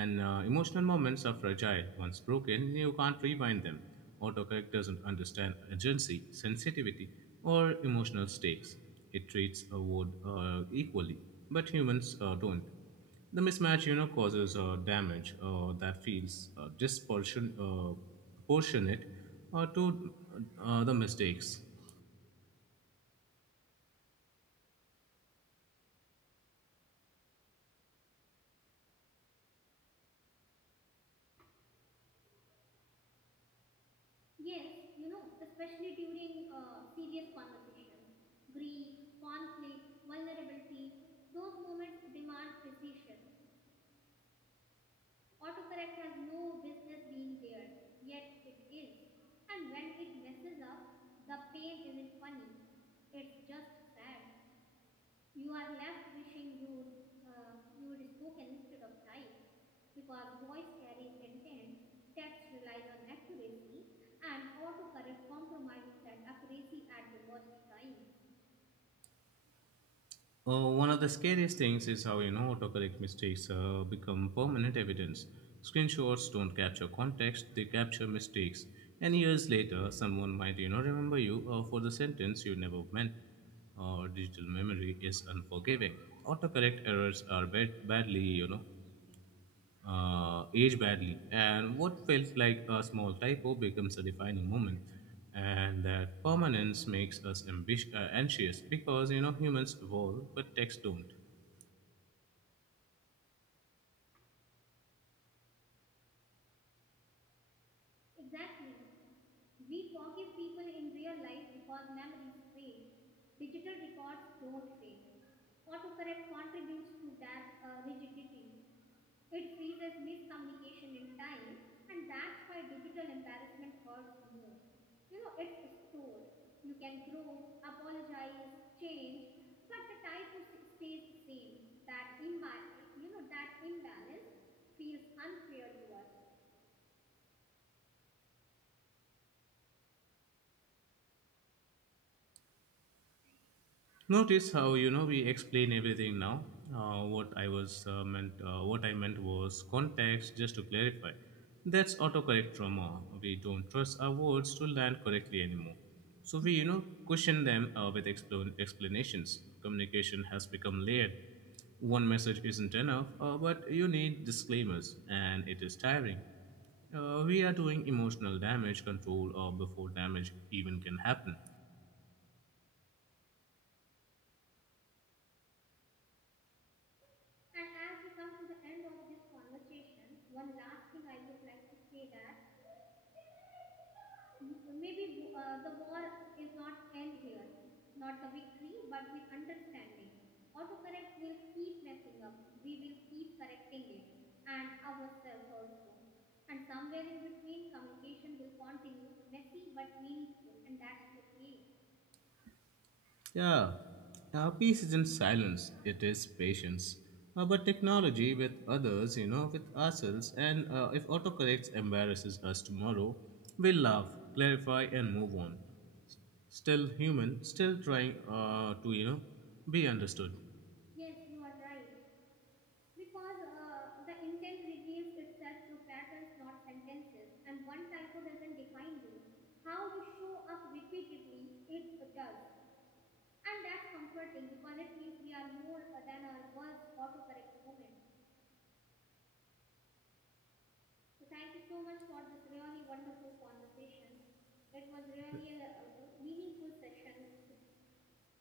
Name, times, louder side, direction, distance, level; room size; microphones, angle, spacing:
voice 1, 0.0-3.8 4.2-7.1 7.4-8.7 9.1-11.2 11.5-12.6 13.3-18.0 18.5-19.0 19.5-21.6 70.5-75.2 75.6-78.6 79.0-83.1 83.8-88.6 89.8-94.8 95.3-101.0 144.1-151.2 151.6-155.7 156.3-161.2 161.8-166.2 166.9-171.4 203.3-203.8 204.3-207.0 207.4-213.2 213.6-214.1 214.4-215.6 216.5-219.2 219.7-220.4, right 7 dB, 90° right, 0.4 m, -34 dB
voice 2, 31.4-31.8 32.3-32.8 34.4-38.1 38.5-43.3 45.4-52.6 53.1-54.4 55.3-59.4 59.9-61.8 62.2-68.1 104.1-104.2 108.1-108.9 109.6-112.9 113.4-115.3 115.7-118.6 119.3-124.6 125.1-126.3 126.6-134.3 134.8-136.2 177.0-177.2 177.5-187.6 187.9-190.2 190.5-194.1 194.4-196.0 196.5-201.7 220.9-222.0 223.0-229.3 229.6-232.5 233.4-238.0 241.2-244.3 244.7-247.6, equal, 5° right, 1.3 m, -51 dB
29.0 x 12.5 x 7.6 m
head